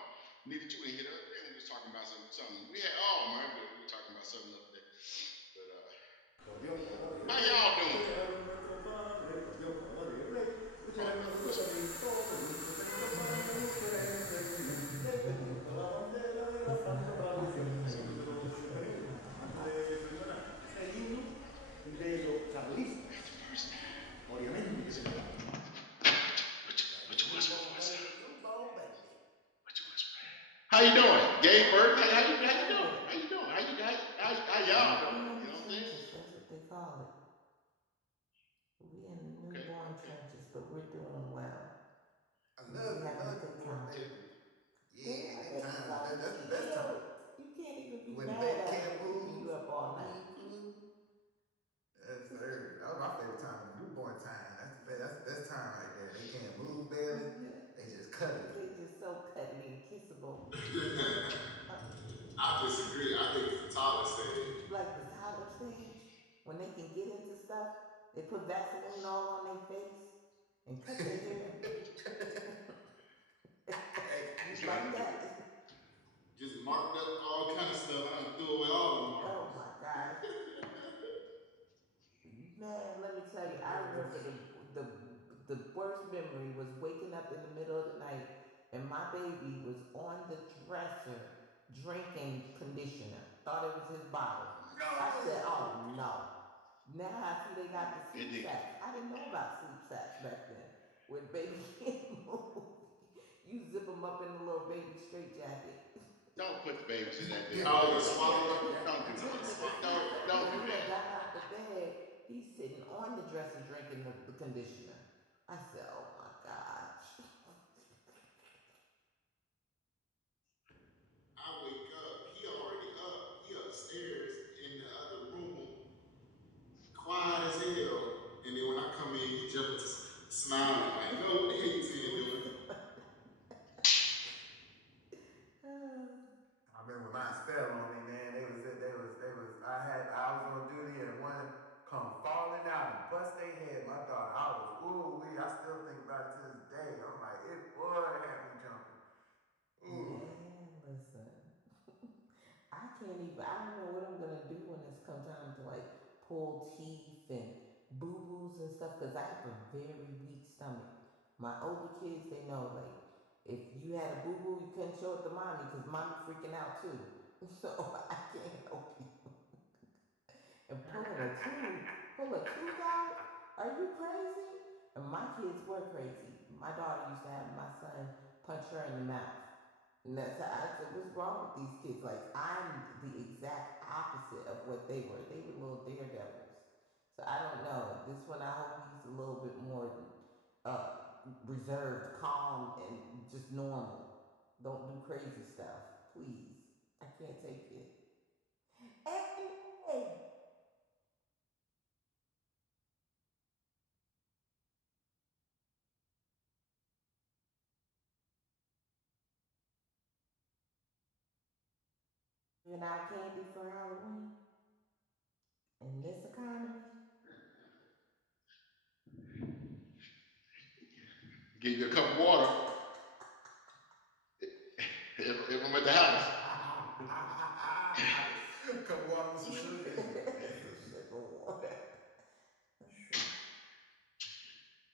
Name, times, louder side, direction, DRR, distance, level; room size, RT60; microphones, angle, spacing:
voice 1, 0.1-4.6 4.9-6.1 6.8-7.0 7.3-8.1 11.0-11.6 12.8-13.6 21.9-22.2 23.1-24.0 24.9-28.1 29.8-36.2 39.5-39.7 40.0-40.1 43.9-44.1 56.1-56.4 74.6-74.8 98.2-98.5 106.4-108.5 108.8-109.4 109.8-110.9 133.8-134.2 217.3-217.4 219.1-219.7 220.0-220.1 220.5-220.6 221.0-221.1 221.6-222.5 224.8-224.9 225.2-226.3 227.0-227.1 227.9-228.2 233.0-233.3 234.2-234.5, left 3 dB, 45° left, 3 dB, 0.4 m, -33 dB
sound 1, 6.4-25.4, left 1 dB, 85° left, 0.6 m, -40 dB
sound 2, 11.2-15.2, left 1 dB, 25° left, 0.8 m, -44 dB
voice 2, 13.1-16.0 16.3-19.9 31.6-32.9 34.7-37.1 38.8-41.7 42.7-44.1 45.0-47.0 47.4-48.9 49.2-50.2 52.3-52.4 54.8-55.0 57.1-57.6 58.5-60.4 61.7-61.8 64.3-66.1 66.5-67.7 68.1-70.0 70.7-71.5 74.4-75.3 79.2-80.2 82.2-88.3 88.7-91.3 91.7-94.5 95.0-96.2 96.9-100.7 101.1-102.6 103.1-106.1 108.6-108.8 109.0-111.9 112.3-115.0 115.5-118.5 131.1-131.2 132.0-132.2 132.7-132.8 135.1-136.3 149.9-151.5 152.3-157.5 157.9-160.9 161.4-162.9 163.5-167.1 167.4-168.8 170.3-171.8 172.2-173.1 173.6-174.6 174.9-178.1 178.4-179.3 180.0-186.5 187.2-190.1 190.6-190.9 191.2-194.0 194.6-195.8 196.1-196.5 197.0-197.8 198.7-200.2 212.7-214.3 215.8-216.9 221.9-222.0 229.4-231.8 232.3-232.4 232.8-233.2, right 1 dB, 20° right, -2 dB, 0.3 m, -44 dB
voice 3, 26.9-29.1 42.6-44.2 44.9-46.9 48.1-49.5 49.9-50.8 52.0-57.3 57.8-58.6 70.8-71.2 71.6-72.3 74.0-74.2 83.4-84.0 94.7-95.4 107.2-107.7 108.3-111.5 136.7-141.5 141.9-148.8 149.8-150.3 170.8-171.9 172.6-172.9 226.1-230.1, right 2 dB, 90° right, -1 dB, 0.5 m, -42 dB
voice 4, 60.3-64.7 76.4-79.3 80.2-81.2 107.6-108.6 109.2-110.2 121.4-126.0 126.4-126.6 126.9-132.4, left 1 dB, 65° left, -4 dB, 0.9 m, -37 dB
6.4 x 2.4 x 3.0 m, 1.4 s
head